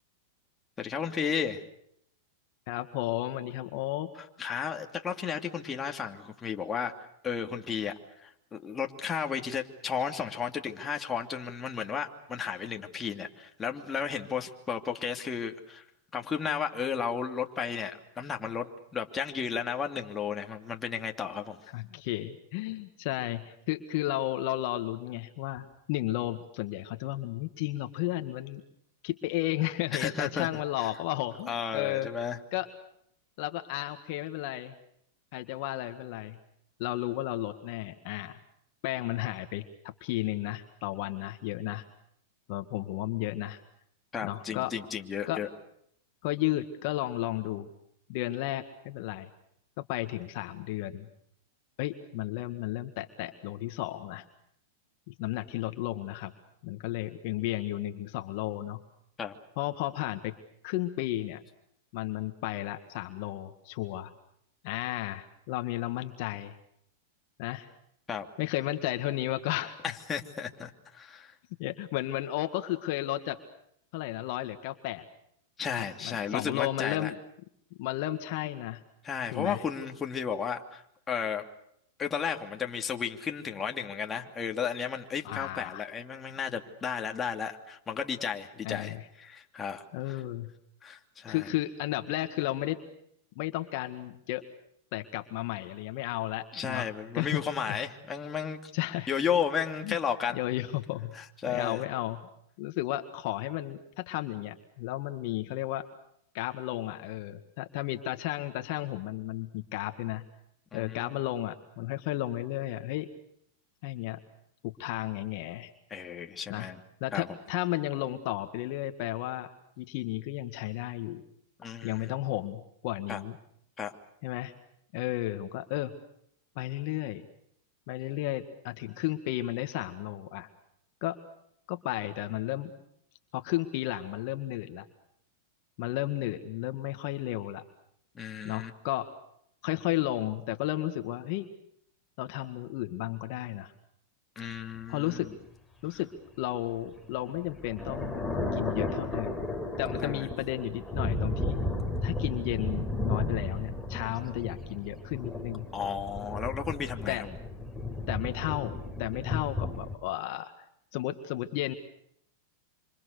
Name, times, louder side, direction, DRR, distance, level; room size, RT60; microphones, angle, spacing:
voice 1, 0.8-1.6 4.4-7.9 8.2-15.8 16.1-21.6 29.9-30.5 30.8-30.9 31.5-32.4 44.1-45.5 59.2-59.3 68.1-68.3 70.1-71.3 75.6-77.1 79.0-80.8 81.1-81.4 82.0-88.9 89.2-90.2 90.8-91.5 96.5-98.7 99.1-100.4 101.1-101.8 110.7-111.1 115.9-116.8 117.1-117.3 121.6-122.1 123.1-123.2 123.8-123.9 138.1-138.7 144.4-145.3 150.0-150.3 155.7-157.3, left 7 dB, 20° left, 3 dB, 2.8 m, -33 dB
voice 2, 2.7-4.1 21.7-28.6 29.0-32.1 32.5-32.7 33.4-34.7 35.3-36.4 36.8-38.4 38.8-41.8 42.5-43.6 44.2-44.7 45.3-45.4 46.2-47.7 48.1-49.3 49.9-51.1 51.8-54.2 55.1-56.3 56.6-58.8 59.6-60.3 60.6-61.4 61.9-64.1 64.6-66.5 67.4-67.7 68.4-70.0 71.6-73.4 73.9-75.0 75.7-77.2 77.8-78.8 79.3-79.6 85.2-85.8 88.6-89.0 89.9-90.5 91.3-92.8 93.4-94.4 94.9-97.4 97.7-97.8 98.7-99.1 99.8-100.0 100.3-101.1 101.5-102.2 102.6-105.8 106.3-110.2 110.7-113.1 113.8-114.2 114.6-115.7 116.5-116.7 117.0-119.5 119.8-121.2 121.8-123.4 124.2-124.5 124.9-125.9 126.6-127.3 127.9-130.5 131.0-131.2 131.7-132.7 133.3-134.9 135.8-137.6 138.4-139.1 139.6-141.5 142.2-143.7 144.9-145.3 145.8-146.1 146.4-149.4 149.8-151.6 152.0-155.6 157.1-157.2 158.1-160.5 160.9-161.7, left 15 dB, 55° left, 8 dB, 1.9 m, -33 dB
sound 1, 146.9-160.0, left 2 dB, 5° left, 4.9 m, -34 dB
27.5 x 26.5 x 6.8 m, 0.71 s
hypercardioid pair, 120°, 0 cm